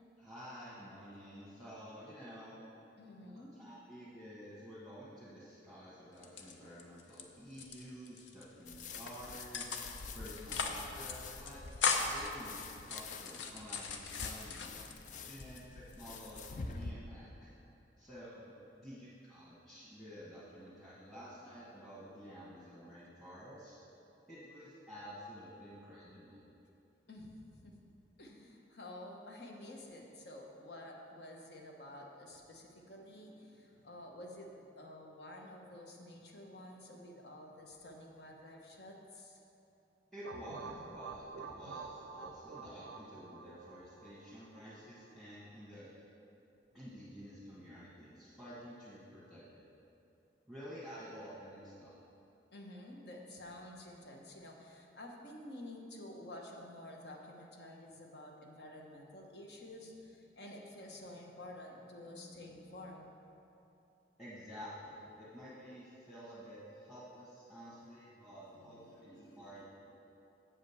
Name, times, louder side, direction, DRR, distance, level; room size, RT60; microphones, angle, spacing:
voice 1, 0.2-2.7 3.5-11.6 11.9-14.7 15.3-17.5 18.0-23.8 24.3-26.4 40.1-45.9 46.7-49.7 50.5-52.0 64.2-69.6, equal, ahead, -10 dB, 1.3 m, -51 dB
voice 2, 3.0-3.5 27.1-27.7 28.2-39.4 52.5-63.1 68.5-69.6, left 1 dB, 60° left, 0 dB, 1.0 m, -51 dB
sound 1, 6.2-7.2 7.5-8.4 8.8-9.1 9.5-10.1 10.4-10.8 11.1-11.2 11.5-12.3 12.8-15.0 15.4-16.0, left 5 dB, 80° left, 0.6 m, -37 dB
sound 2, 8.7-16.9, left 4 dB, 40° left, 0.4 m, -47 dB
sound 3, 40.2-45.0, right 5 dB, 85° right, 0.5 m, -49 dB
7.3 x 5.0 x 7.0 m, 2.7 s
head